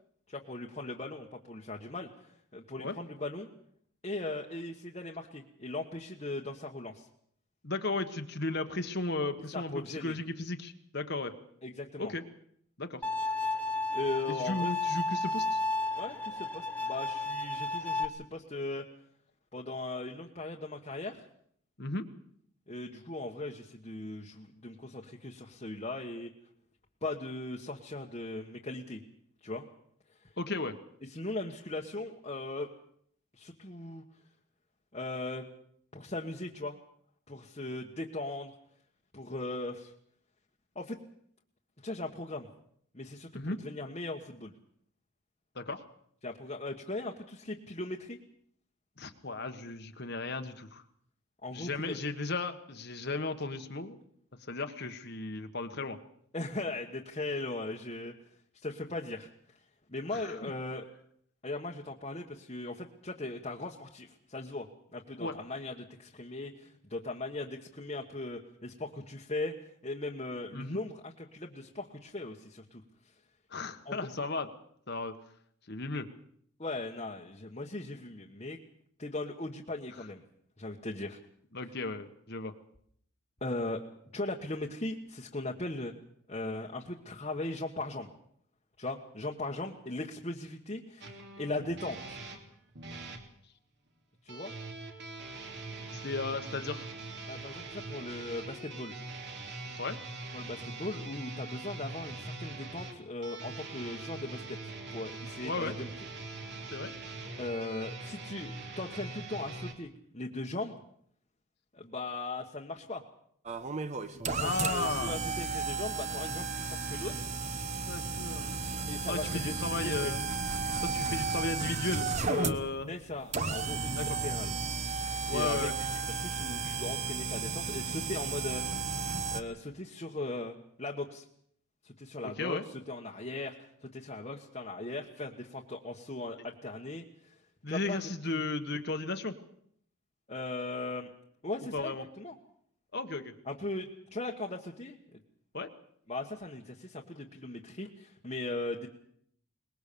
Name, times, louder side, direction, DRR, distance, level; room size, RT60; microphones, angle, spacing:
voice 1, 0.3-3.5 4.0-7.1 9.5-10.2 11.6-12.1 13.9-14.7 16.0-18.8 19.5-21.3 22.7-26.3 27.0-29.0 29.4-29.6 31.1-32.7 33.3-34.0 34.9-35.5 35.9-36.8 37.3-38.5 39.1-39.9 40.7-41.0 41.8-42.5 42.9-44.5 46.2-48.2 51.4-52.0 56.3-58.1 58.6-59.6 59.9-60.9 61.4-72.8 73.8-74.1 76.6-78.6 79.0-80.2 80.6-81.2 83.4-83.9 84.1-85.9 86.3-88.1 88.8-92.2 94.2-94.5 97.3-98.9 100.3-105.9 107.4-110.8 111.7-113.0 114.1-117.1 118.9-120.1 122.9-124.6 125.3-125.7 126.1-128.9 129.3-131.2 131.8-133.6 133.8-137.4 137.7-138.0 138.3-138.4 140.3-141.1 141.4-142.4 143.5-145.2 146.1-148.9, left 2 dB, 30° left, 0 dB, 1.4 m, -38 dB
voice 2, 7.6-11.3 12.0-12.2 12.8-13.0 14.4-15.6 21.8-22.1 30.4-30.7 43.3-43.6 45.5-45.8 49.0-50.8 51.5-54.0 54.5-56.0 60.1-60.5 65.2-65.4 70.5-70.8 73.5-74.5 74.9-75.1 75.7-76.1 81.5-82.5 95.9-96.9 99.8-100.0 105.4-105.8 106.7-106.9 114.4-115.2 117.9-118.5 119.1-120.2 120.8-122.9 123.9-124.2 125.3-125.7 132.2-132.6 137.6-139.3 141.7-142.0 142.9-143.3 145.5-145.7, left 3 dB, 50° left, 6 dB, 1.4 m, -35 dB
Bowed string instrument, 13.0-18.1, left 2 dB, 5° left, 1.1 m, -32 dB
sound 1, 91.0-93.2 94.3-109.7, right 3 dB, 50° right, 3.0 m, -43 dB
Homemade hydraulic hoist, 113.5-129.4, right 4 dB, 30° right, 1.1 m, -34 dB
23.0 x 20.5 x 6.9 m, 0.66 s
head